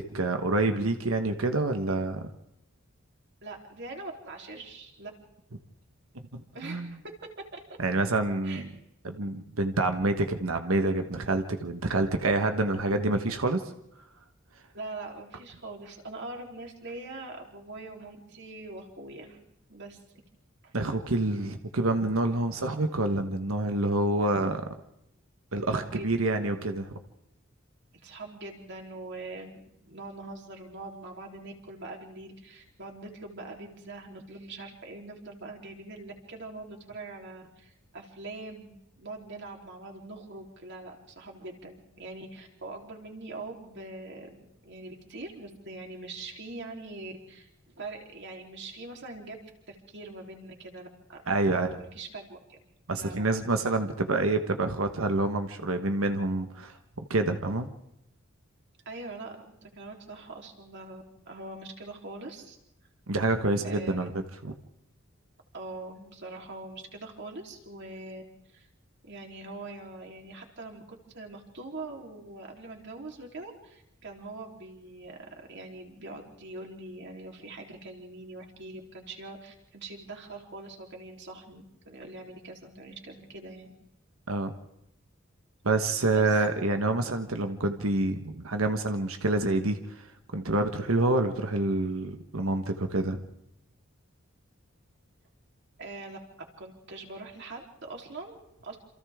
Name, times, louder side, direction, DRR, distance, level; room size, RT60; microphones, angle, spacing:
voice 1, 0.0-2.3 6.3-6.9 7.8-8.7 9.0-13.6 20.7-24.6 25.5-26.9 51.3-51.8 52.9-57.7 63.1-64.1 64.4-64.5 84.3-84.5 85.6-90.1 90.3-93.2, right 2 dB, 85° right, 6 dB, 1.3 m, -27 dB
voice 2, 3.4-5.1 6.5-7.6 8.4-8.6 12.2-12.5 14.7-19.4 19.7-20.0 20.6-20.7 25.7-26.5 28.0-47.5 47.8-49.4 49.7-52.7 52.9-53.4 58.9-62.6 63.6-64.2 65.5-68.2 68.5-68.7 69.0-83.7 86.1-86.4 95.8-96.2 96.6-98.8, right 2 dB, 60° right, 1 dB, 3.6 m, -43 dB
28.0 x 27.5 x 3.7 m, 0.83 s
head